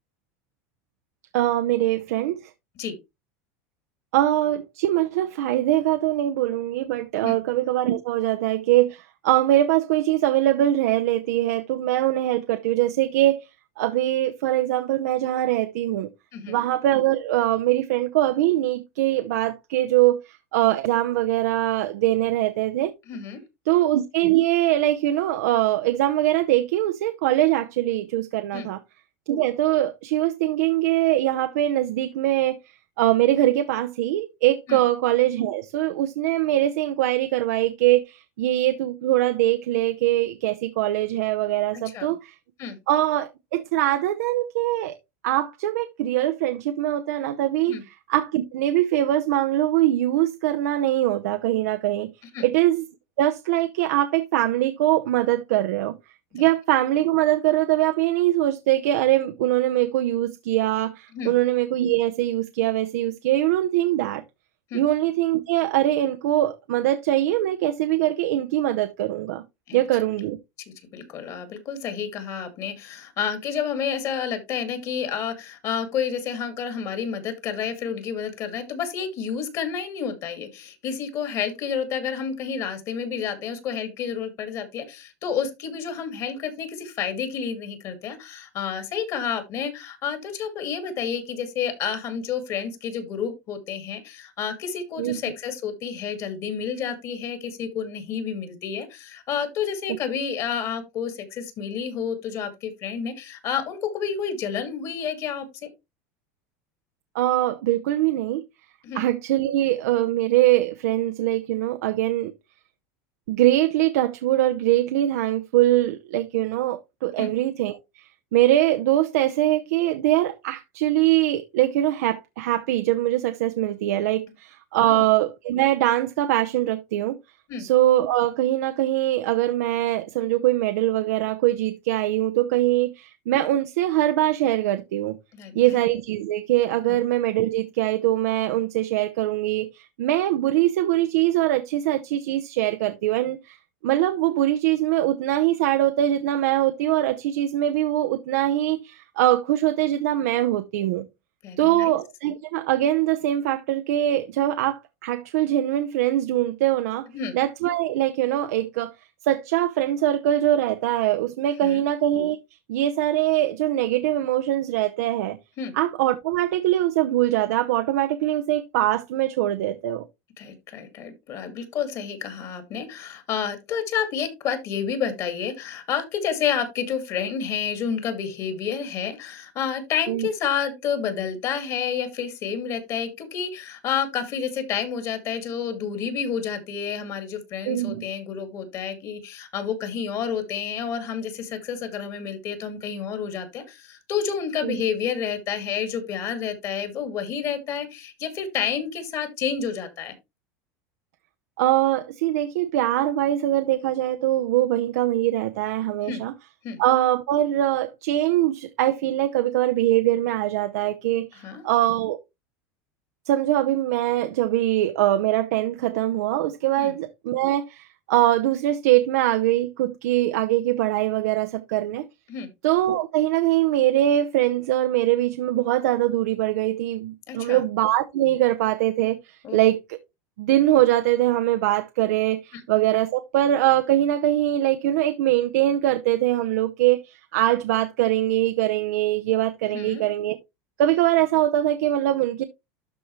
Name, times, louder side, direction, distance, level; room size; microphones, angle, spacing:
voice 1, 1.3-2.4 4.1-13.5 13.8-16.1 16.5-22.9 23.7-28.8 29.3-32.6 33.0-42.3 42.9-45.0 45.2-47.8 48.1-52.1 52.4-52.9 53.2-55.9 56.3-64.2 64.7-69.4 69.7-70.4 95.0-95.2 107.1-108.4 108.9-112.3 113.3-127.2 127.6-135.2 135.5-143.6 143.8-151.1 151.6-157.1 157.3-158.9 159.2-162.4 162.7-165.4 165.7-170.0 180.1-180.3 187.6-188.1 194.6-194.7 201.6-206.3 206.8-212.2 213.3-222.1 222.6-230.0 230.4-240.4 240.8-242.4, right 14 dB, 80° right, 0.7 m, -22 dB
voice 2, 23.1-23.4 28.5-28.7 34.7-34.8 41.7-42.1 42.6-42.8 47.7-47.8 52.3-52.4 56.4-56.5 61.1-61.3 64.7-64.8 69.7-69.8 70.9-105.7 108.8-109.0 117.2-117.3 124.8-125.1 127.5-127.6 135.3-135.6 136.9-137.0 151.4-151.9 157.1-157.4 161.6-161.8 165.6-165.7 170.4-200.1 206.1-206.2 206.6-206.8 211.3-211.6 216.8-216.9 222.3-222.5 227.3-227.6 229.4-229.6 232.5-232.6 239.7-240.0, left 7 dB, 40° left, 2.2 m, -30 dB
12.5 x 4.3 x 3.1 m
supercardioid pair, 145°, 8 cm